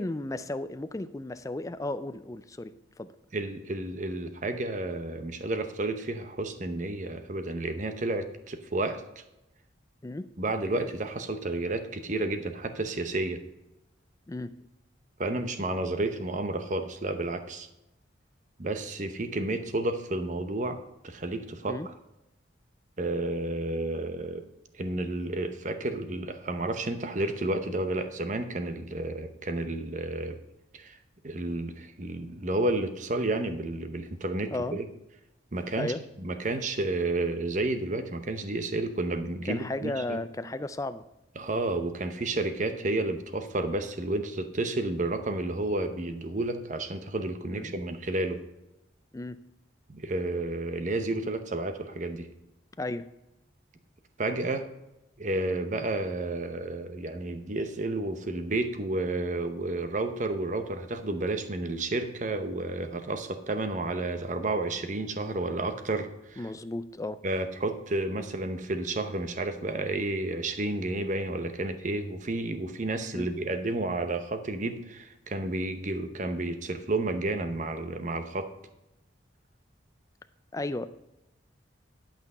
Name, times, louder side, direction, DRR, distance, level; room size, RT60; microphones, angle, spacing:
voice 1, 0.0-2.7 3.0-3.1 10.0-10.3 14.3-14.5 21.6-21.9 34.5-34.8 35.8-36.0 39.5-41.0 47.5-47.7 49.1-49.4 52.8-53.1 66.4-67.2 73.1-73.3 80.5-80.9, left 2 dB, 15° left, 12 dB, 0.4 m, -34 dB
voice 2, 3.3-9.2 10.4-13.4 15.2-17.7 18.6-21.8 23.0-24.4 24.8-30.4 30.7-31.0 31.2-34.8 35.5-40.2 41.4-48.4 49.9-52.3 54.2-54.7 55.2-66.5 67.2-78.5, right 2 dB, 40° right, 8 dB, 0.8 m, -31 dB
11.0 x 6.0 x 5.5 m, 0.91 s
head